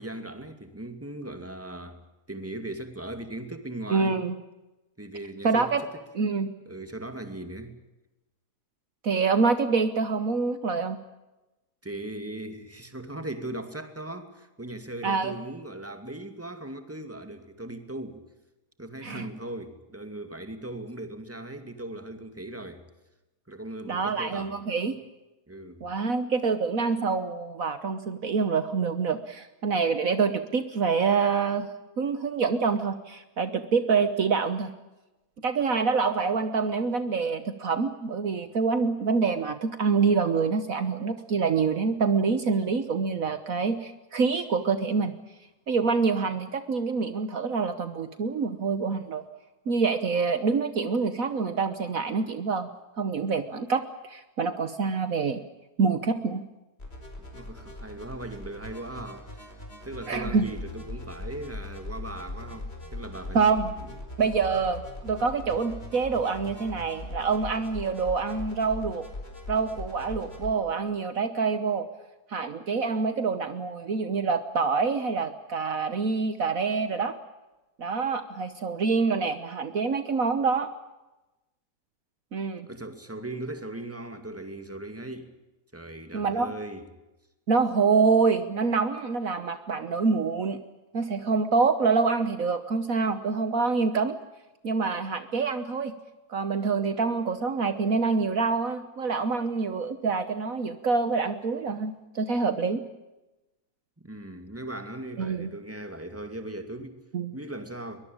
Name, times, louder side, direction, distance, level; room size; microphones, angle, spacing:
voice 1, 0.0-2.0 2.3-4.2 5.0-5.9 6.7-7.8 11.8-18.2 18.8-22.8 23.5-24.6 25.5-25.9 57.3-59.4 59.8-64.0 82.7-85.3 85.7-86.9 104.0-107.0 107.3-108.0, right 1 dB, 10° right, 2.4 m, -38 dB
voice 2, 3.9-4.3 5.4-5.8 6.1-6.5 9.0-11.0 15.0-15.3 19.0-19.2 23.9-24.9 25.8-31.7 32.0-34.7 35.4-45.1 45.7-49.2 49.7-52.7 53.0-55.4 55.8-56.4 60.1-60.4 63.3-63.7 64.2-69.1 69.5-71.9 72.3-77.1 77.8-80.7 82.3-82.7 86.1-86.5 87.5-90.6 90.9-94.2 94.6-95.9 96.3-102.8 105.2-105.5 107.1-107.3, right 5 dB, 60° right, 1.6 m, -26 dB
Bass-Middle, 56.8-70.5, left 2 dB, 40° left, 5.1 m, -40 dB
22.5 x 21.5 x 8.8 m
omnidirectional pair, 1.7 m